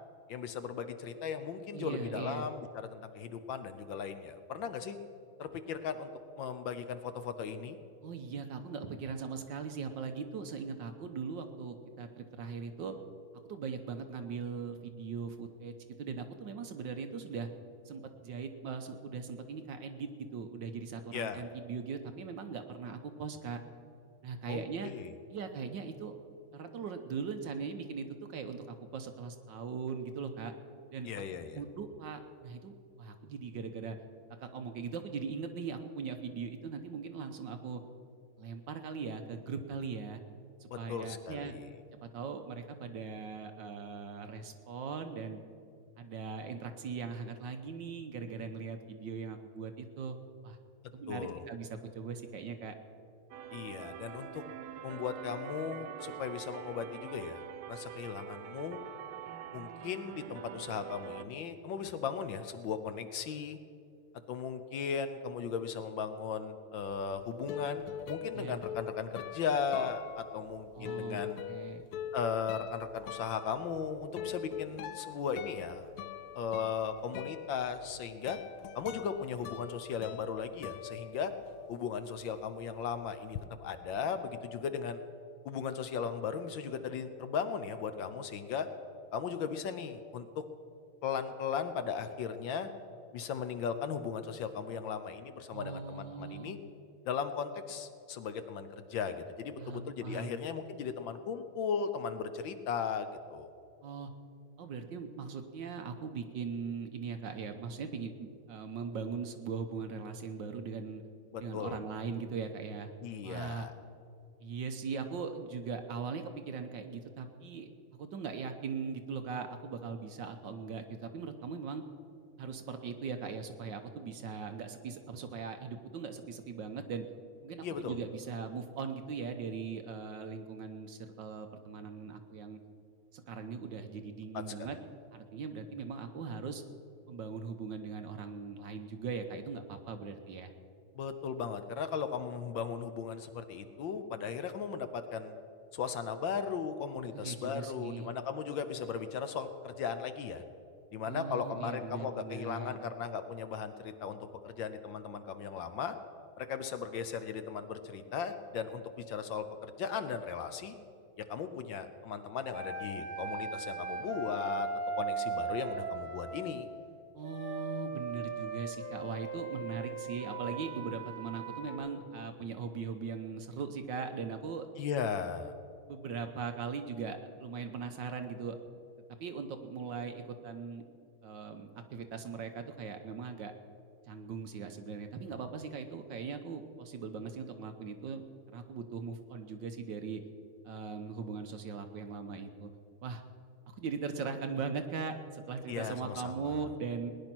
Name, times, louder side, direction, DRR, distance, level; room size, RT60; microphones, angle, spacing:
voice 1, 0.3-5.0 5.4-6.1 6.4-7.8 21.1-21.4 24.5-25.1 31.0-31.6 40.7-41.7 51.1-51.4 53.5-54.4 54.8-57.4 57.7-58.8 59.5-63.6 64.3-71.4 72.1-75.9 76.3-78.4 78.7-81.3 81.7-85.0 85.4-88.7 89.1-90.4 91.0-92.7 93.1-96.6 97.1-103.5 111.3-111.8 113.0-113.7 127.6-128.0 134.3-134.7 140.9-145.3 145.7-150.4 150.9-154.2 154.4-155.9 156.4-160.7 161.2-164.7 165.0-166.7 174.8-175.5 195.7-196.5, left 6 dB, 70° left, 9 dB, 1.4 m, -37 dB
voice 2, 1.7-2.5 8.0-12.9 13.4-17.5 17.9-23.6 24.2-24.9 25.3-26.1 26.5-30.5 30.9-31.1 31.5-34.0 34.4-37.8 38.4-40.2 40.6-41.5 42.0-45.4 46.0-50.2 50.4-50.6 50.9-52.7 68.3-68.6 70.7-71.9 95.5-96.5 99.6-100.4 103.8-104.1 104.6-111.0 111.4-112.9 113.2-113.7 114.4-121.8 122.4-127.0 127.4-132.6 133.1-134.8 135.1-136.6 137.1-140.5 147.1-148.1 151.0-152.8 167.1-174.7 175.9-178.6 179.2-180.8 181.2-183.5 184.1-188.2 188.5-190.2 190.6-192.7 193.0-193.2 193.7-197.1, right 5 dB, 65° right, 7 dB, 1.5 m, -40 dB
sound 1, 53.3-61.3, right 10 dB, 90° right, 1.6 m, -45 dB
sound 2, 66.9-81.7 82.0-83.5, left 9 dB, 85° left, 1.5 m, -43 dB
sound 3, 162.5-166.4 167.2-171.8, right 4 dB, 35° right, 5.3 m, -38 dB
19.5 x 10.5 x 6.0 m, 2.5 s
omnidirectional pair, 2.3 m